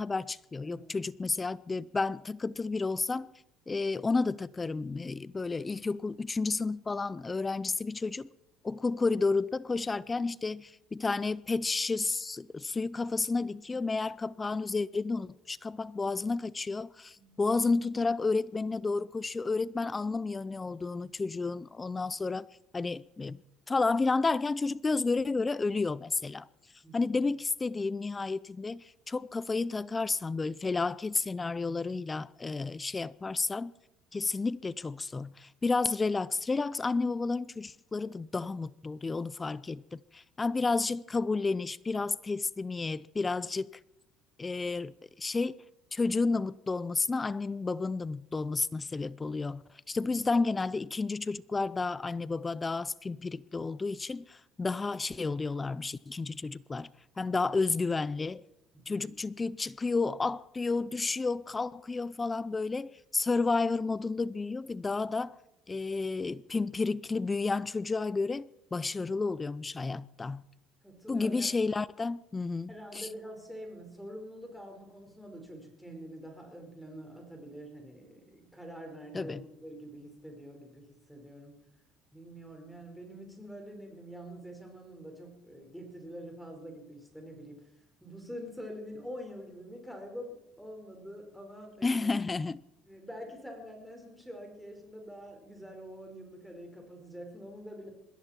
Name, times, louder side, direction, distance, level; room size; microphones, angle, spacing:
voice 1, 0.0-3.3 3.7-8.3 8.6-22.5 22.7-23.4 23.7-26.5 26.9-33.7 34.1-43.7 44.4-45.6 45.9-49.6 49.9-56.9 57.2-58.4 58.9-65.4 65.7-68.4 68.7-70.4 71.1-73.1 79.1-79.4 91.8-92.6, left 3 dB, 20° left, 0.5 m, -31 dB
voice 2, 0.6-0.9 17.2-17.3 26.8-27.2 49.9-50.1 58.7-59.1 70.8-71.5 72.7-81.5 82.1-87.6 88.0-92.1 92.8-97.9, equal, ahead, 4.8 m, -46 dB
21.0 x 15.5 x 4.4 m
supercardioid pair, 95°, 0 cm